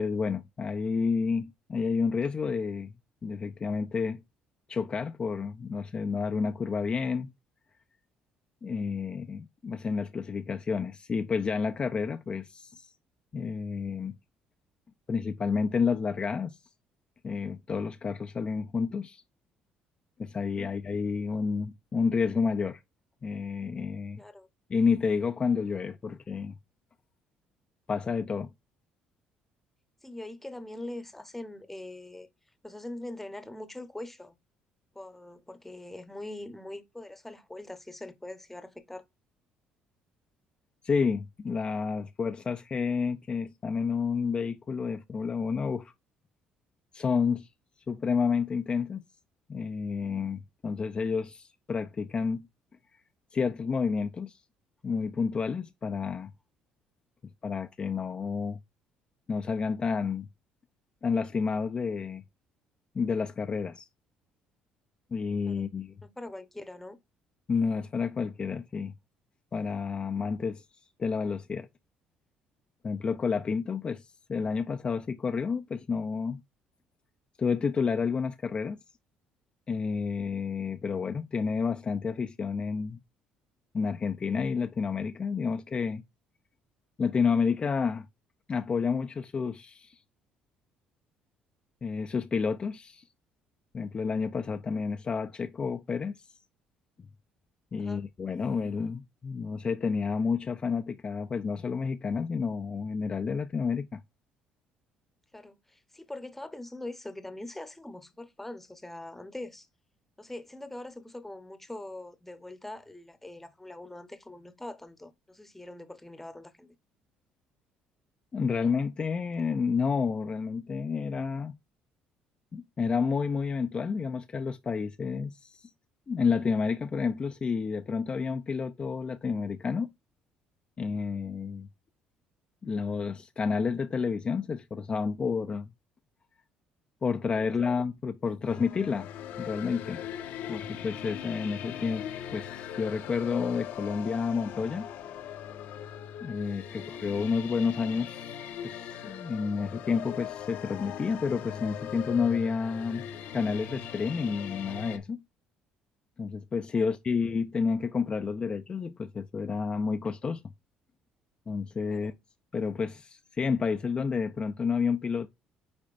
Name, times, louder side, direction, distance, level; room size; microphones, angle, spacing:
voice 1, 0.0-2.9 3.2-4.2 4.7-7.3 8.6-12.9 13.3-14.2 15.1-16.6 17.2-19.2 20.2-22.8 23.2-24.2 24.7-26.6 27.9-28.5 40.8-45.9 46.9-47.5 47.9-49.0 49.5-52.4 53.3-54.4 54.8-56.3 57.4-58.6 59.3-60.3 61.0-62.2 62.9-63.9 65.1-65.9 67.5-68.9 69.5-70.6 71.0-71.7 72.8-76.4 77.4-78.8 79.7-83.0 83.7-86.0 87.0-88.1 88.5-90.0 91.8-93.0 93.7-96.2 97.7-104.0 118.3-121.5 122.5-125.7 126.1-129.9 130.8-131.7 132.6-135.7 137.0-139.1 139.4-140.0 140.5-142.1 142.3-144.9 146.2-148.3 148.6-153.1 153.3-155.2 156.2-160.4 161.5-162.1 162.5-165.3, left 5 dB, 35° left, 0.5 m, -30 dB
voice 2, 24.2-24.5 30.0-32.3 32.6-34.4 34.9-39.0 65.5-65.7 66.0-67.0 97.8-98.1 105.3-109.7 110.2-116.7 137.3-137.9 140.4-140.7 156.7-156.8 161.9-162.2, left 1 dB, 10° left, 0.9 m, -43 dB
sound 1, 138.5-155.0, left 10 dB, 80° left, 0.9 m, -40 dB
8.6 x 4.3 x 2.5 m
cardioid pair, 90°, 3 cm